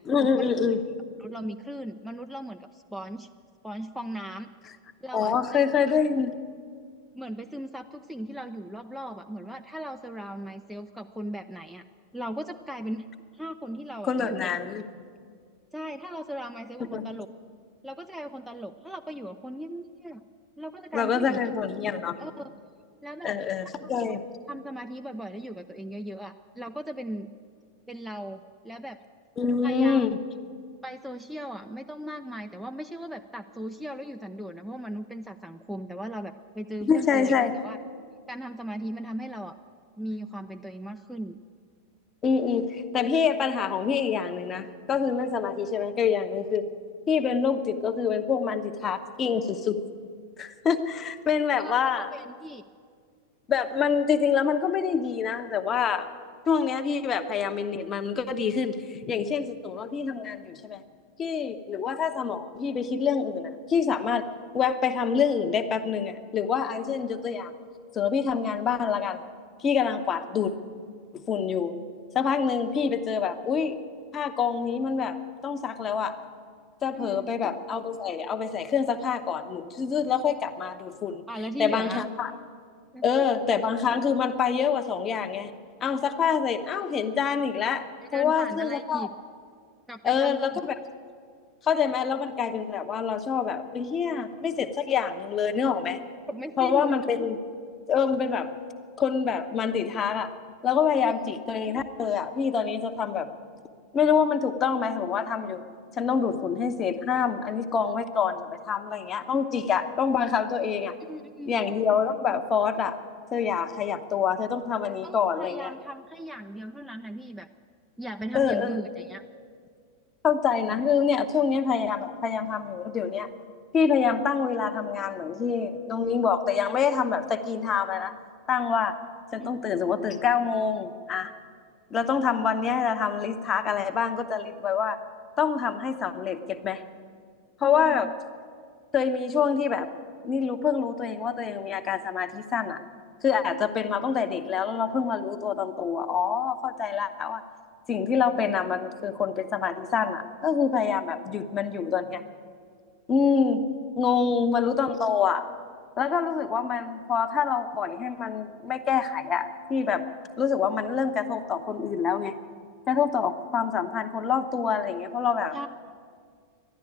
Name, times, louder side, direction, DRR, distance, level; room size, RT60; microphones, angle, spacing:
voice 1, 0.0-0.8 5.1-6.4 14.0-14.8 16.9-17.0 20.9-22.2 23.2-24.2 29.4-30.2 36.8-37.6 42.2-46.7 47.1-49.8 50.4-52.1 53.5-56.1 56.5-60.8 61.2-67.5 67.9-69.2 69.6-70.5 71.1-71.7 72.1-73.8 74.1-75.2 75.4-76.2 76.8-81.3 81.6-82.3 83.0-85.5 85.8-87.9 88.1-89.1 90.0-90.8 91.6-96.0 96.6-97.3 97.9-98.5 99.0-100.3 100.6-103.3 103.9-105.6 106.0-110.9 111.5-113.0 113.3-115.7 118.3-118.8 120.2-123.3 123.7-128.1 128.5-129.0 129.3-131.3 131.9-135.0 135.4-136.8 137.6-138.1 138.9-139.9 140.2-142.8 143.2-147.4 147.9-152.2 153.1-153.7 154.0-155.5 156.0-160.0 160.4-162.3 162.9-165.6, left 6 dB, 25° left, 7 dB, 0.9 m, -26 dB
voice 2, 1.2-3.3 3.6-4.5 5.0-5.4 7.1-11.8 12.1-13.1 13.3-14.5 15.7-17.3 17.8-20.2 20.6-21.4 22.2-22.4 23.0-23.7 24.5-27.3 27.9-29.0 29.6-30.2 30.8-37.8 38.3-39.6 40.0-41.4 51.6-52.6 76.9-77.3 81.3-82.1 82.9-83.0 88.1-89.1 89.9-90.6 96.3-96.9 101.0-101.2 111.1-111.6 115.0-117.5 118.0-119.2 129.4-129.5 137.7-138.1 154.1-154.4 165.5-165.7, equal, ahead, 6 dB, 0.5 m, -37 dB
13.0 x 11.0 x 9.6 m, 2.1 s
figure-of-eight pair, 90°, 0 cm